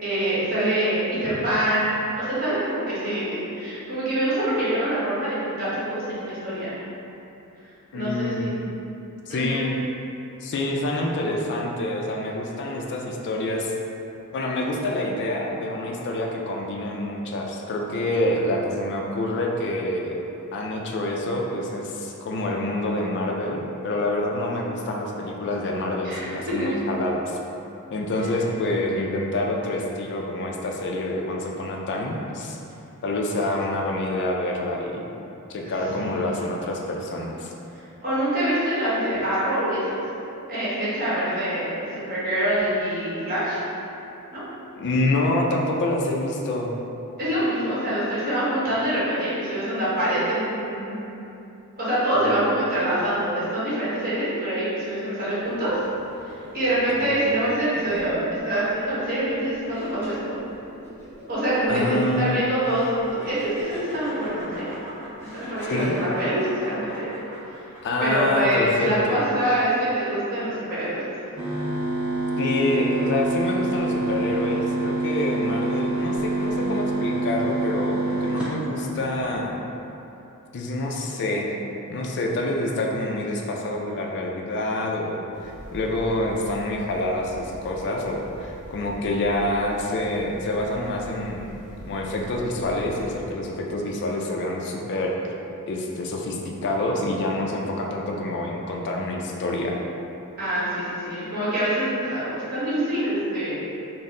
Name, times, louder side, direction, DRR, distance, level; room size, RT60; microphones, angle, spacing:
voice 1, 0.0-6.8 7.9-8.5 9.3-9.7 26.0-26.7 36.0-36.3 37.7-39.8 40.5-43.6 44.3-44.4 47.2-50.9 51.8-55.8 56.5-60.4 61.3-64.7 65.3-67.1 68.0-71.1 100.4-103.5, right 1 dB, 45° right, -10 dB, 1.3 m, -25 dB
voice 2, 7.9-8.5 9.3-9.7 10.4-13.7 14.3-20.1 20.5-27.4 27.9-32.6 33.0-35.1 35.5-37.5 44.8-46.7 52.2-52.5 57.0-57.1 61.7-62.4 65.7-65.9 67.8-69.2 72.4-79.6 80.5-81.5 81.9-91.5 91.8-95.2 95.7-99.8, left 1 dB, 50° left, 0 dB, 0.4 m, -27 dB
sound 1, 55.4-69.0, equal, 10° left, 1.1 m, -41 dB
sound 2, 71.4-79.4, right 2 dB, 5° right, 0.6 m, -26 dB
sound 3, 85.3-93.3, equal, 90° left, 0.6 m, -43 dB
4.1 x 2.0 x 3.7 m, 2.8 s
head